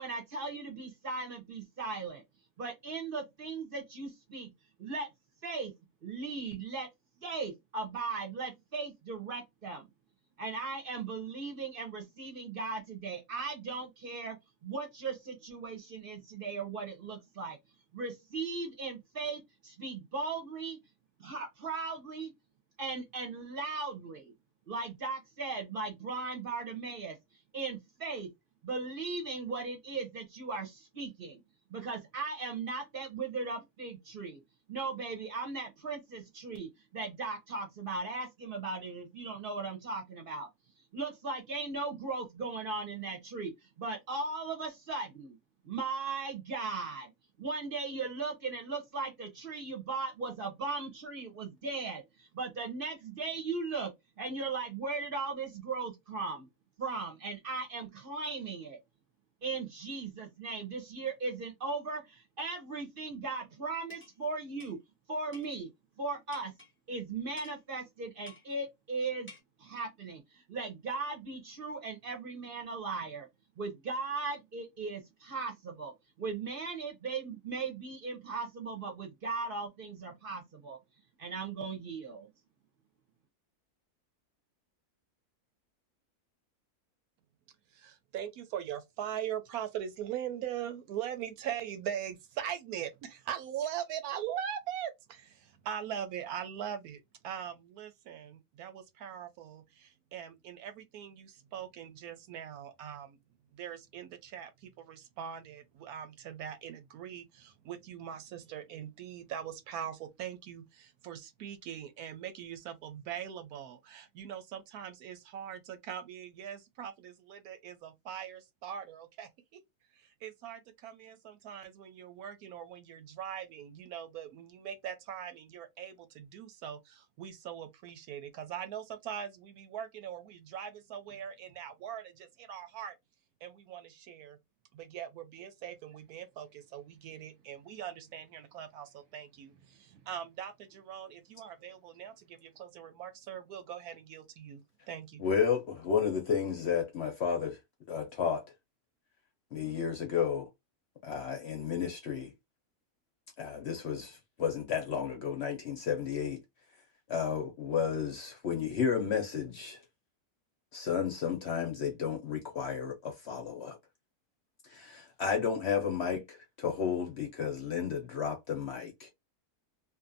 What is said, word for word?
When I tell you to be silent, be silent. But in the things that you speak, let faith lead. Let faith abide. Let faith direct them. And I am believing and receiving God today. I don't care what your situation is today or what it looks like. Receive in faith, speak boldly, proudly, and, and loudly. Like Doc said, like blind Bartimaeus, in faith, believing what it is that you are speaking. Because I am not that withered up fig tree. No, baby, I'm that princess tree that Doc talks about. Ask him about it if you don't know what I'm talking about. Looks like ain't no growth going on in that tree. But all of a sudden, my God, one day you look and it looks like the tree you bought was a bum tree. It was dead. But the next day you look and you're like, where did all this growth come from? And I am claiming it. In Jesus' name, this year isn't over. Everything God promised for you, for me, for us is manifested and it is happening. Let God be true and every man a liar. With God, it is possible. With man, it may, may be impossible, but with God, all things are possible. And I'm going to yield. Thank you for your fire, Prophetess Linda. Let me tell you the excitement. I love it. I love it. I love it. I love it. Um, listen, that was powerful. And in everything you spoken just now, um, there's in the chat, people responded um, to that and agree with you, my sister. Indeed, that was powerful. Thank you for speaking and making yourself available. You know, sometimes it's hard to come in. Yes, Prophetess Linda is a fire starter, okay? It's hard to come in sometimes when you're working or when you're driving, you know, but when you make that time and you're able to do so, we so appreciate it. Because I know sometimes we be working or we're driving somewhere and that word it just hit our heart. And we want to share, but yet we're being safe and we're being focused, so we get it and we understand here in the clubhouse, so thank you. Um, Doctor Jerome, if you are available now to give your closing remarks, sir, we'll go ahead and yield to you. Thank you. Well, one of the things that my father uh, taught me years ago uh, in ministry, uh, this was, wasn't that long ago, nineteen seventy-eight, uh, was when you hear a message, son, sometimes they don't require a follow-up. I don't have a mic to hold because Linda dropped the mic.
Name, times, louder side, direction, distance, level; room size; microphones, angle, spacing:
voice 1, 0.0-2.2 2.6-4.5 4.8-5.1 5.4-5.7 6.0-6.9 7.2-9.9 10.4-17.6 17.9-20.8 21.2-22.3 22.8-24.3 24.7-27.2 27.5-28.3 28.6-31.4 31.7-34.4 34.7-40.5 40.9-45.4 45.6-47.1 47.4-56.5 56.8-58.8 59.4-64.8 65.1-65.7 66.0-66.5 66.9-69.3 69.6-73.3 73.6-75.9 76.2-80.8 81.2-82.3, right 4 dB, 45° right, 0.8 m, -38 dB
sound 1, 63.9-64.1 64.6-64.7 65.3-65.6 66.3-66.7 67.4-67.6 68.3-68.5 69.3-69.4, left 2 dB, 10° left, 0.6 m, -52 dB
voice 2, 87.7-103.2 103.5-119.3 119.9-132.9 133.4-134.4 134.7-145.2, right 9 dB, 75° right, 1.1 m, -41 dB
voice 3, 145.2-147.6 147.9-148.4 149.5-150.5 151.0-152.3 153.4-156.4 157.1-159.8 160.7-163.8 164.6-169.1, left 7 dB, 60° left, 0.8 m, -32 dB
2.6 x 2.4 x 2.5 m
omnidirectional pair, 1.6 m